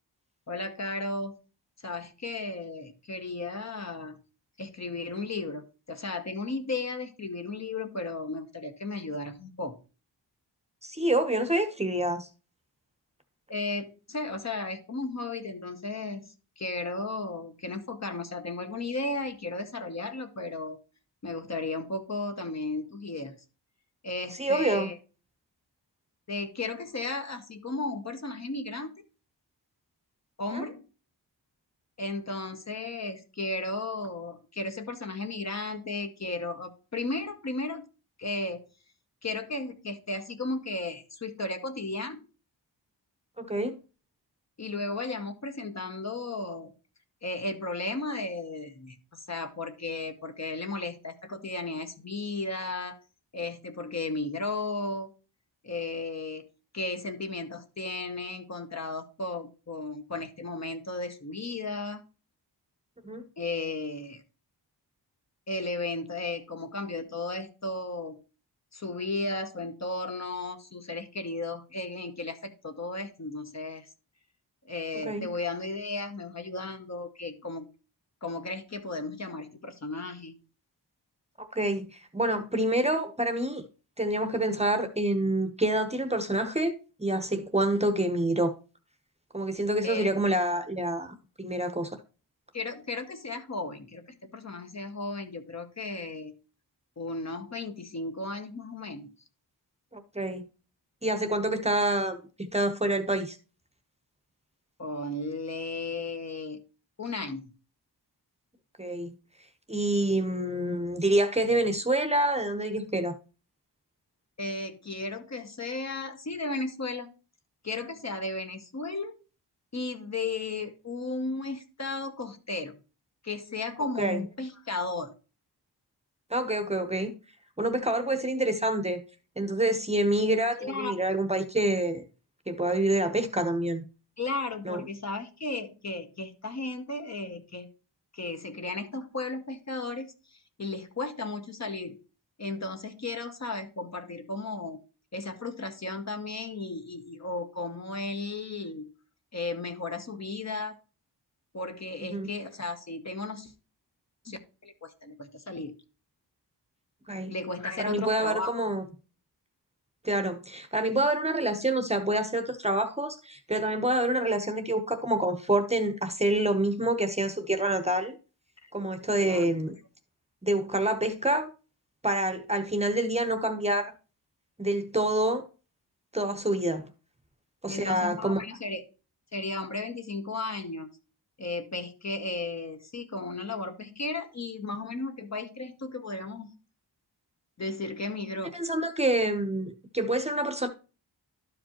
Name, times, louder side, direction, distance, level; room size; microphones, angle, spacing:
voice 1, 0.5-1.4 1.8-4.2 4.6-5.6 5.9-9.8 13.5-20.8 21.2-23.4 24.0-25.0 26.3-29.0 30.4-30.8 32.0-37.8 38.2-38.6 39.2-42.2 44.6-46.7 47.2-53.0 53.3-55.1 55.6-56.5 56.7-62.0 63.4-64.2 65.5-68.2 68.7-73.9 74.6-77.7 78.2-80.4 89.8-90.1 92.5-96.3 97.0-99.1 104.8-106.6 107.0-107.5 114.4-117.1 117.6-119.1 119.7-122.8 123.2-125.1 130.6-131.0 134.2-137.7 138.1-142.0 142.4-144.8 145.1-148.9 149.3-150.7 151.5-153.5 154.2-155.8 157.3-158.6 169.2-169.6 177.7-178.8 179.3-180.9 181.4-186.5 187.6-188.5, left 3 dB, 40° left, 0.9 m, -34 dB
voice 2, 10.8-12.3 24.4-24.9 30.5-30.6 43.4-43.8 63.0-63.2 75.0-75.3 81.4-83.6 84.0-86.7 87.0-88.5 89.3-92.0 99.9-100.4 101.0-102.2 102.5-103.4 108.8-109.1 109.7-113.1 124.0-124.2 126.3-127.1 127.6-129.0 129.4-132.0 132.5-133.8 134.6-134.8 152.0-152.3 157.1-157.3 157.8-158.8 160.0-168.2 168.7-169.7 170.4-171.5 172.0-173.9 174.6-175.4 176.1-176.9 177.6-178.4 188.5-190.7, right 1 dB, 15° right, 0.8 m, -27 dB
12.0 x 5.0 x 2.9 m
wide cardioid pair, 135°, 42 cm